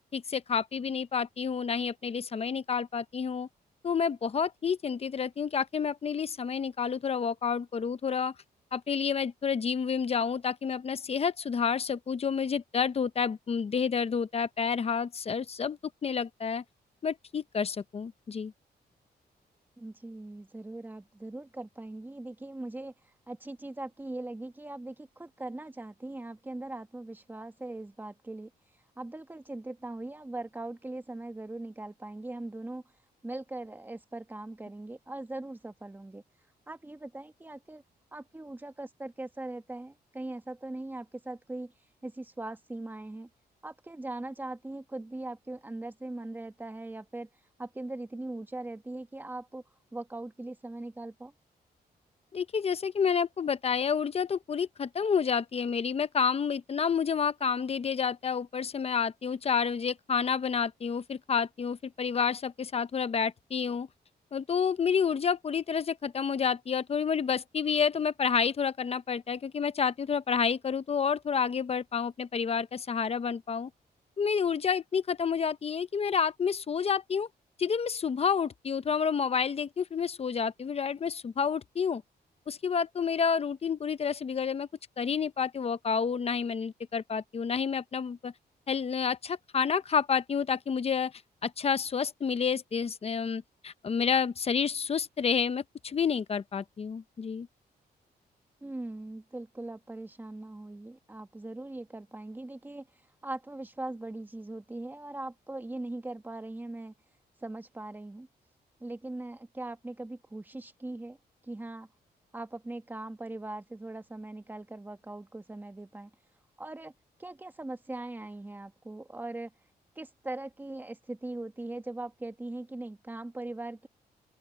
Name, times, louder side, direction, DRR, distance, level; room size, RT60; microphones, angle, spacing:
voice 1, 0.1-3.5 3.8-8.3 8.7-16.6 17.0-18.5 52.3-63.9 64.3-73.7 74.2-77.3 77.6-82.0 82.5-84.7 85.0-88.3 88.7-91.1 91.4-97.5, left 6 dB, 35° left, 0.7 m, -29 dB
voice 2, 19.8-22.9 23.3-28.5 29.0-32.8 33.2-36.2 36.7-37.8 38.1-41.7 42.0-43.3 43.6-47.3 47.6-49.6 49.9-51.3 98.6-102.9 103.2-106.9 107.4-108.3 108.8-111.2 111.4-111.9 112.3-116.1 116.6-116.9 117.2-119.5 119.9-123.9, right 2 dB, 10° right, 1.4 m, -40 dB
open air
wide cardioid pair, 145°, 17 cm